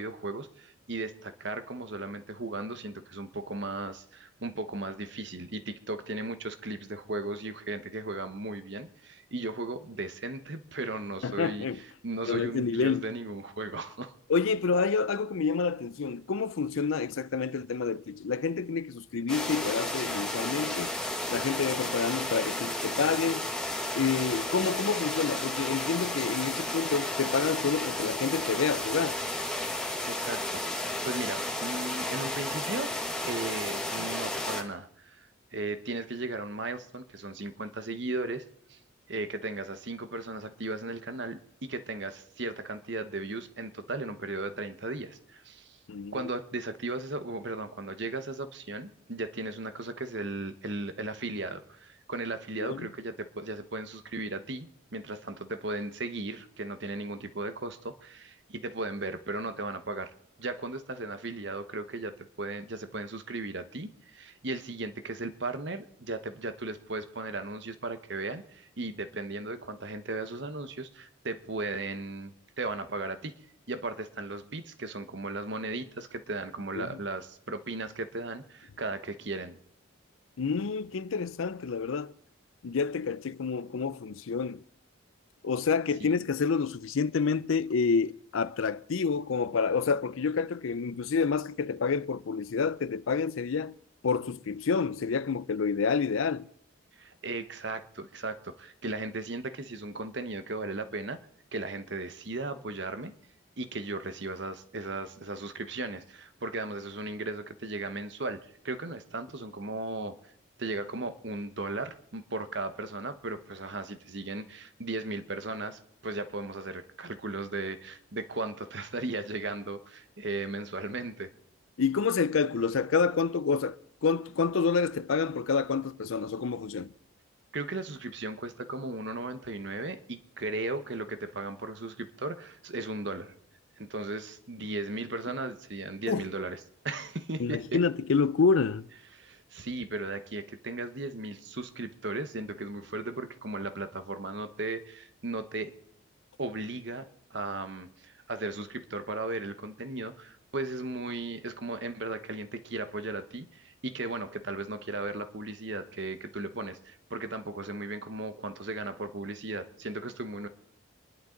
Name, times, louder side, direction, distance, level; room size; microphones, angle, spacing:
voice 1, 0.0-14.1 30.1-32.9 33.2-38.4 38.7-38.8 39.1-45.8 46.1-60.1 60.4-73.3 73.7-79.6 86.0-86.1 97.0-101.2 101.5-103.1 103.6-108.4 108.6-110.2 110.6-121.3 127.5-133.3 133.8-136.6 136.8-137.8 139.1-145.7 146.4-147.0 147.3-160.5, right 2 dB, 60° right, 1.1 m, -36 dB
voice 2, 11.2-11.8 12.2-13.0 14.3-20.9 21.3-23.5 24.0-29.2 34.0-34.1 45.9-46.2 52.6-52.9 76.7-77.0 80.4-82.1 82.6-84.6 85.4-93.7 94.0-96.5 121.8-123.8 124.0-126.9 136.1-136.3 137.4-138.9, left 5 dB, 80° left, 0.5 m, -28 dB
sound 1, 19.3-34.6, left 1 dB, 5° left, 1.2 m, -33 dB
26.0 x 11.0 x 3.9 m
head